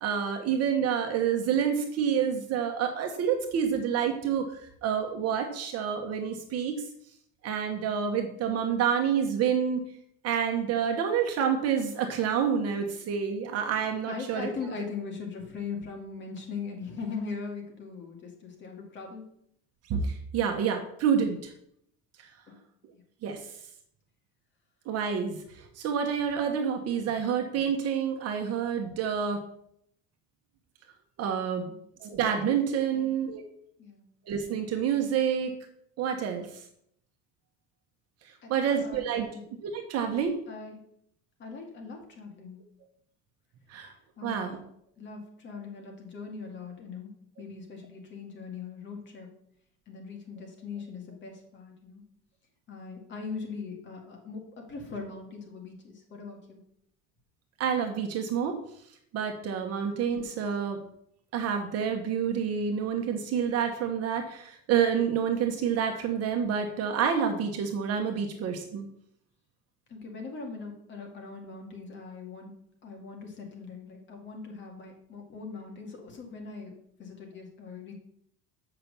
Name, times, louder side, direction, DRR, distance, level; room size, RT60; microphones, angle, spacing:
voice 1, 0.0-6.8 7.4-9.8 10.2-14.5 19.9-21.5 22.2-22.3 23.2-23.4 24.9-29.4 31.2-31.7 32.0-33.4 34.3-35.5 36.0-36.6 38.5-39.3 39.6-40.4 43.7-43.9 44.2-44.6 57.6-58.6 59.1-60.8 61.3-68.9, right 7 dB, 45° right, 4 dB, 1.2 m, -28 dB
voice 2, 14.1-19.2 22.5-22.6 22.9-23.0 31.6-31.8 32.9-33.1 33.8-34.1 38.4-39.4 40.5-40.8 41.4-42.6 44.2-44.6 45.0-47.1 47.4-49.3 49.9-52.0 52.7-56.6 69.9-72.5 72.8-76.7 77.0-77.9, left 5 dB, 35° left, 2 dB, 2.2 m, -40 dB
7.6 x 6.0 x 6.8 m, 0.71 s
cardioid pair, 160°, 34 cm